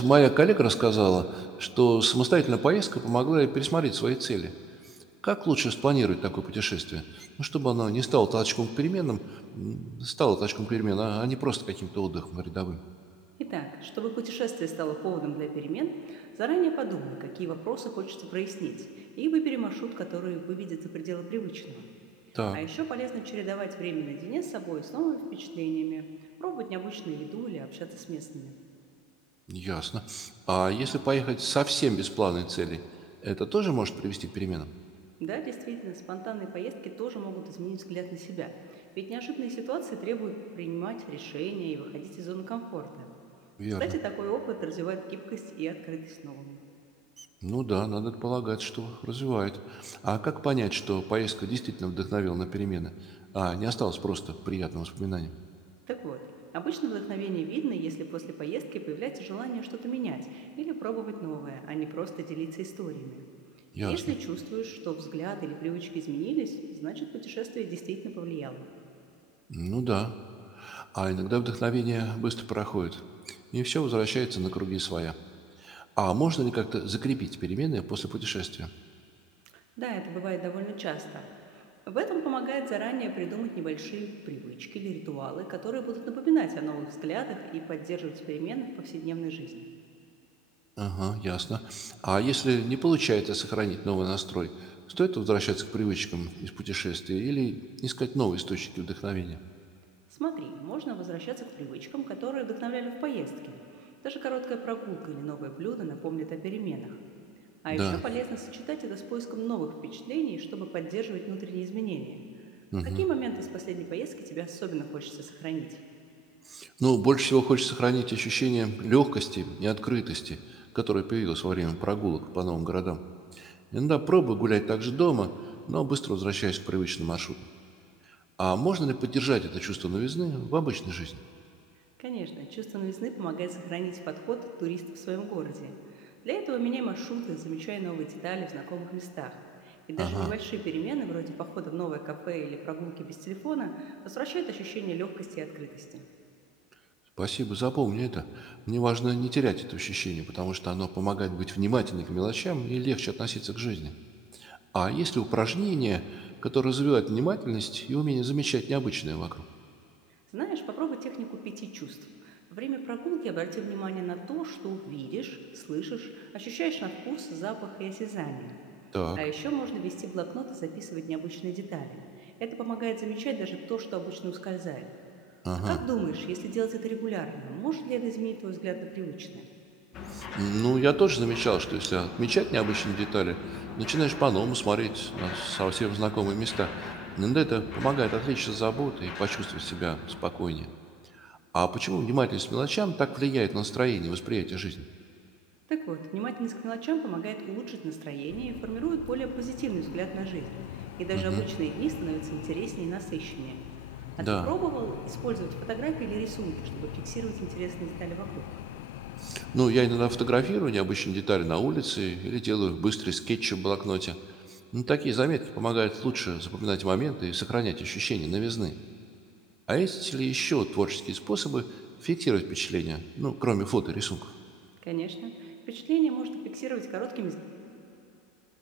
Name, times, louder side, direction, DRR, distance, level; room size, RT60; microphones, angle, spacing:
voice 1, 0.0-4.5 5.2-12.8 22.3-22.6 29.5-32.8 33.2-34.7 43.6-43.8 47.2-52.9 53.3-55.3 63.7-64.0 69.5-70.1 70.6-73.0 73.3-75.2 75.6-78.7 90.8-99.4 107.7-108.0 112.7-113.0 116.5-123.0 123.4-125.3 125.7-127.3 128.4-131.1 140.0-140.3 147.2-153.9 154.4-159.4 168.9-169.2 175.4-175.8 180.1-190.7 191.2-194.8 201.1-201.5 204.2-204.5 209.2-214.2 214.7-218.7 219.7-224.3, right 5 dB, 20° right, 13 dB, 0.6 m, -28 dB
voice 2, 13.4-21.9 22.5-26.0 26.4-28.5 35.2-43.1 43.8-46.6 55.9-56.2 56.5-63.2 63.8-68.6 79.5-81.2 81.5-89.7 100.1-107.0 107.6-112.2 112.8-115.8 132.0-139.4 139.6-146.0 160.3-168.5 169.2-174.8 175.7-179.5 195.7-200.5 201.0-203.6 204.2-208.4 224.8-227.3, right 8 dB, 55° right, 8 dB, 1.3 m, -34 dB
sound 1, 179.9-190.2, left 4 dB, 35° left, 2.1 m, -40 dB
sound 2, 198.3-210.5, left 13 dB, 75° left, 0.5 m, -41 dB
28.5 x 9.8 x 4.4 m, 2.7 s
supercardioid pair, 130°, 0 cm